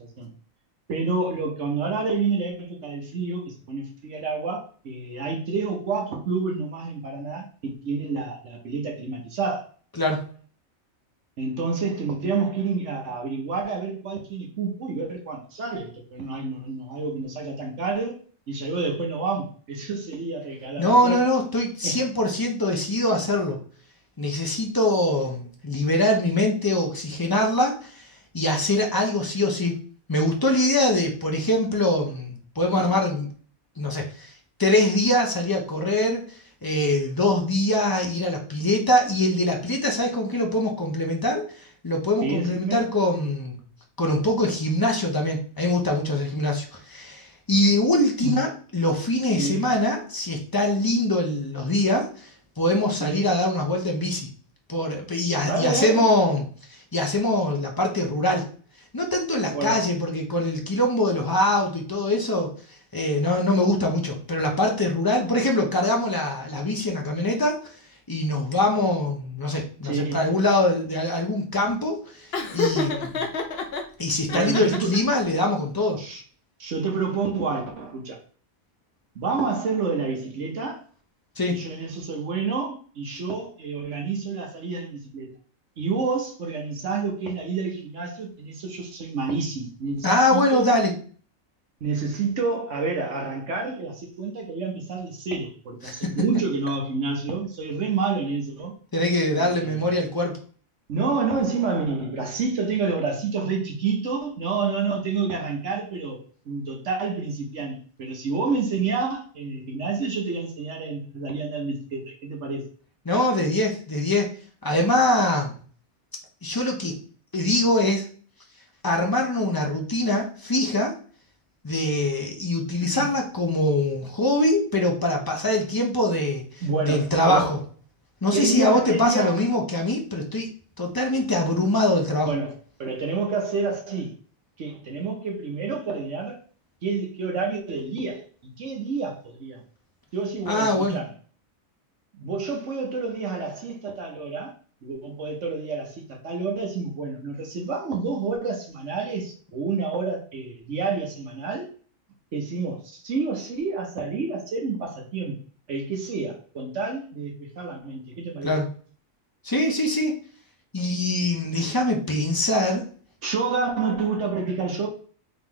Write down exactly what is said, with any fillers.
Pero lo, cuando ahora viene la época del frío, que se pone fría el agua, eh, hay tres o cuatro clubes nomás en Paraná que tienen la, la pileta climatizada. Claro. Entonces tendríamos que ir a averiguar a ver cuál tiene cupo y ver cuánto sale esto. Pero no hay no, no, algo que nos salga tan caro y ya luego después no vamos. Eso sería regalar. No, no, no, estoy cien por ciento decidido a hacerlo. Necesito liberar mi mente, oxigenarla y hacer algo sí o sí. Me gustó la idea de, por ejemplo, podemos armar, no sé, tres días salir a correr, eh, dos días ir a la pileta, y el de la pileta, ¿sabes con qué lo podemos complementar? Lo podemos sí, complementar sí. Con, con un poco de gimnasio también. A mí me gusta mucho hacer gimnasio. Y de última, los fines de semana, si están lindos los días, podemos salir a dar unas vueltas en bici. Por, y, a, y, hacemos, y hacemos la parte rural. No tanto en la bueno. calle, porque con el quilombo de los autos y todo eso, eh, no, no me gusta mucho. Pero la parte rural, por ejemplo, cargamos la, la bici en la camioneta y nos vamos, no sé, no sí. sé para algún lado de, de algún campo. Y, y si está lindo el clima, le damos con todo. Yo te propongo algo, escucha. Vamos a hacer lo de la bicicleta. Sí. Yo en eso soy bueno y yo eh, organizo las salidas en bicicleta. Y vos organizás lo que es la ida al gimnasio, en eso yo soy malísimo. Necesito, ah, bueno, dale. Necesito, a ver, arrancar y hacer cuenta que voy a empezar de cero, porque hace mucho que no hago gimnasio, soy re malo en eso, ¿no? Tenés que darle memoria al cuerpo. No, no, encima de mi bracito, tengo los bracitos re chiquitos, no, no, no, tengo que arrancar, pero un total principiante. Pero si vos me enseñás en el gimnasio, yo te voy a enseñar en salir a andar en bicicleta, ¿qué te parece? No, de diez, de diez. Además, yo lo que digo es armarnos una rutina fija de, y utilizarla como un hobby, pero para pasar el tiempo de, bueno, del trabajo. No sé si a vos te pasa lo mismo que a mí, pero estoy totalmente abrumado del trabajo. Bueno, pero tenemos que hacer así, que tenemos que primero coordinar qué, qué horario del día y qué día podría. Yo sí voy ah, a bueno. Vos, yo puedo todos los días a la siesta a tal hora, y vos podés todos los días a la siesta a tal hora, decimos, bueno, nos reservamos dos horas semanales o una hora eh, diaria semanal, decimos, sí o sí, a salir a hacer un pasatiempo, el que sea, con tal de despejar la mente. ¿Qué te parece? Claro. Sí, sí, sí. Y déjame pensar. ¿Yoga no te gusta practicar yoga?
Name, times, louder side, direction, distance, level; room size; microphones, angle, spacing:
voice 1, 0.9-9.6 11.4-18.2 18.5-21.2 21.8-22.0 42.2-42.8 48.2-48.4 49.4-49.6 53.0-53.3 55.4-56.1 59.5-59.8 69.8-70.2 74.3-74.9 76.0-76.2 76.6-78.2 79.1-80.8 81.5-85.3 85.8-90.7 91.8-98.7 99.4-99.9 100.9-106.2 106.5-112.7 122.8-123.1 126.6-127.6 128.3-129.4 132.2-132.5 132.8-134.1 134.6-136.4 136.8-139.6 140.1-141.1 142.2-144.5 144.8-151.7 152.3-155.4 155.7-158.6 163.2-164.9, right 4 dB, 65° right, 1.2 m, -28 dB
voice 2, 10.0-10.3 20.8-23.6 24.2-27.9 28.3-29.8 30.1-33.3 33.8-34.3 34.6-43.6 44.0-52.3 52.6-54.3 54.7-56.5 56.9-58.5 58.9-62.5 62.9-67.7 68.1-73.3 74.0-76.0 81.4-81.6 90.0-90.9 95.8-96.1 98.9-100.4 113.1-114.3 114.6-115.6 116.4-117.0 117.3-118.1 118.8-120.9 121.6-126.4 126.8-127.6 128.2-130.5 130.8-132.3 140.5-141.0 158.4-158.7 159.4-160.1 160.7-162.8, left 1 dB, 25° left, 0.5 m, -23 dB
Laughter, 72.3-73.8 74.3-75.2, left 4 dB, 55° left, 0.8 m, -27 dB
3.8 x 3.0 x 3.7 m
omnidirectional pair, 1.4 m